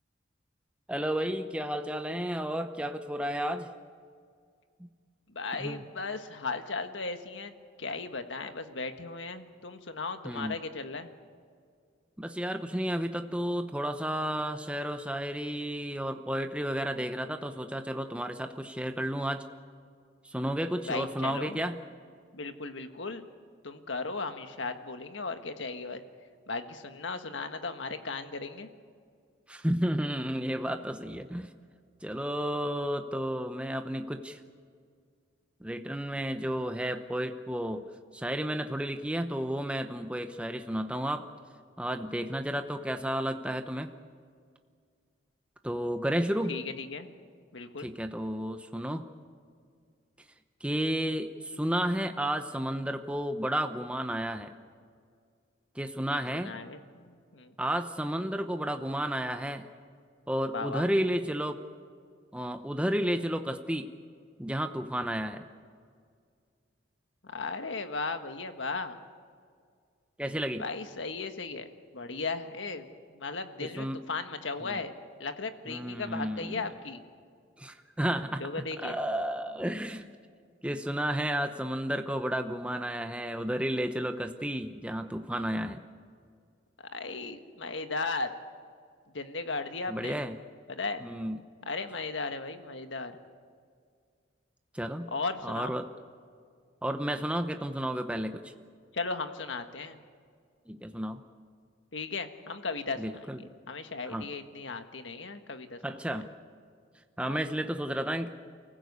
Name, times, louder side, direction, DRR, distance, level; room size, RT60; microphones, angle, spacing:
voice 1, 0.9-3.7 4.8-4.9 5.6-5.8 10.2-10.6 12.2-19.5 20.2-21.8 29.5-31.5 32.0-34.4 35.6-37.9 38.1-41.3 41.8-43.9 45.6-46.6 47.8-49.0 50.6-54.5 55.7-56.5 57.6-59.7 60.3-61.6 62.3-63.9 64.4-65.5 70.2-70.6 73.6-74.0 74.6-74.8 75.7-76.7 77.6-80.1 80.6-85.8 89.9-90.4 91.0-91.4 94.7-95.1 95.4-95.9 96.8-98.5 100.7-101.2 103.0-103.4 104.1-104.3 105.8-106.3 107.2-108.3, equal, 5° right, 7 dB, 0.8 m, -32 dB
voice 2, 5.3-7.5 7.8-11.1 20.9-21.6 22.3-23.2 23.6-26.0 26.5-28.7 46.5-47.1 47.5-47.9 56.4-57.5 60.5-60.9 67.2-69.0 70.6-71.7 71.9-72.9 73.1-74.9 75.2-77.0 78.4-79.0 86.9-88.3 89.1-90.2 90.7-91.1 91.7-93.1 95.1-95.7 98.9-100.0 101.9-105.8 107.3-107.4, left 3 dB, 75° left, 8 dB, 1.5 m, -36 dB
29.5 x 15.5 x 8.2 m, 2.1 s
head